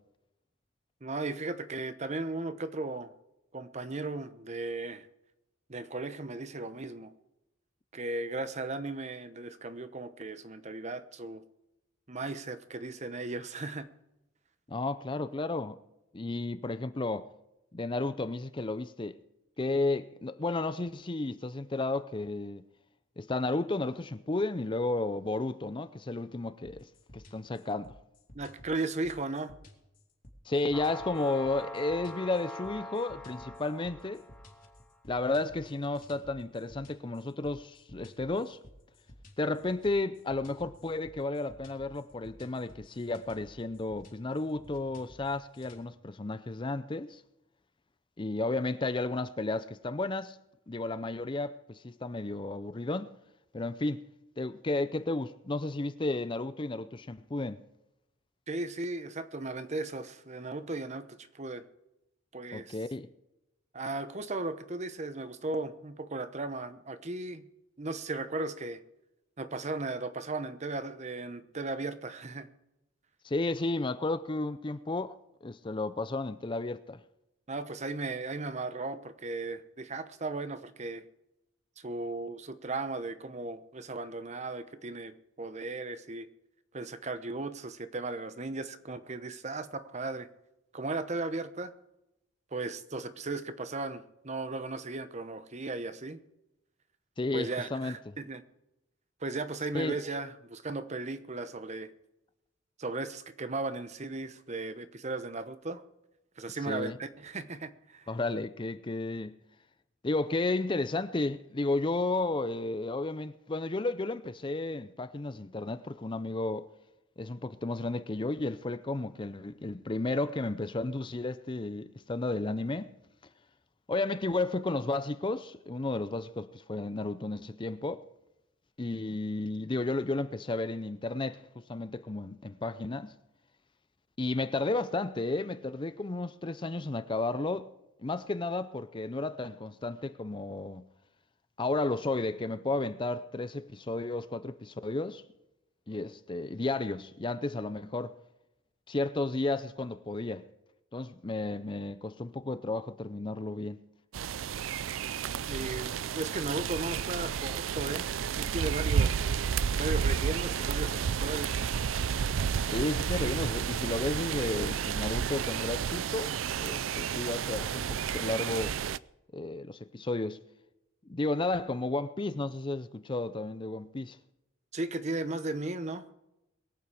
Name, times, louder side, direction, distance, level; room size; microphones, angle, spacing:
voice 1, 1.0-3.1 3.5-5.1 5.7-7.1 7.9-11.4 12.1-13.9 28.3-29.6 58.5-61.6 62.3-62.8 63.7-67.5 67.8-68.8 69.4-72.5 77.5-81.0 81.8-86.3 86.7-90.3 90.7-91.7 92.5-96.2 97.3-98.4 99.2-101.9 102.8-105.8 106.4-108.1 155.5-159.2 159.7-161.5 174.7-176.1, right 2 dB, 35° right, 0.9 m, -36 dB
voice 2, 14.7-15.8 16.1-17.3 17.7-19.2 19.6-22.6 23.2-26.8 27.1-27.9 30.5-34.2 35.1-38.6 39.4-47.2 48.2-50.4 50.7-53.1 53.5-54.0 54.4-57.6 62.5-63.1 73.2-75.2 75.4-77.0 97.2-98.1 99.7-100.0 106.7-107.0 108.1-109.4 110.0-116.7 117.2-122.9 123.9-128.0 128.8-131.4 131.7-133.1 134.2-137.7 138.0-140.9 141.6-145.2 145.9-148.1 148.9-150.4 150.9-153.8 162.7-166.3 166.6-168.8 169.3-170.4 171.1-174.2, left 2 dB, 25° left, 0.5 m, -33 dB
sound 1, 26.6-45.8, left 1 dB, 45° left, 2.7 m, -55 dB
sound 2, 30.7-34.8, left 1 dB, 5° left, 1.0 m, -43 dB
sound 3, 154.1-169.0, right 7 dB, 80° right, 0.4 m, -31 dB
22.5 x 8.6 x 4.9 m
head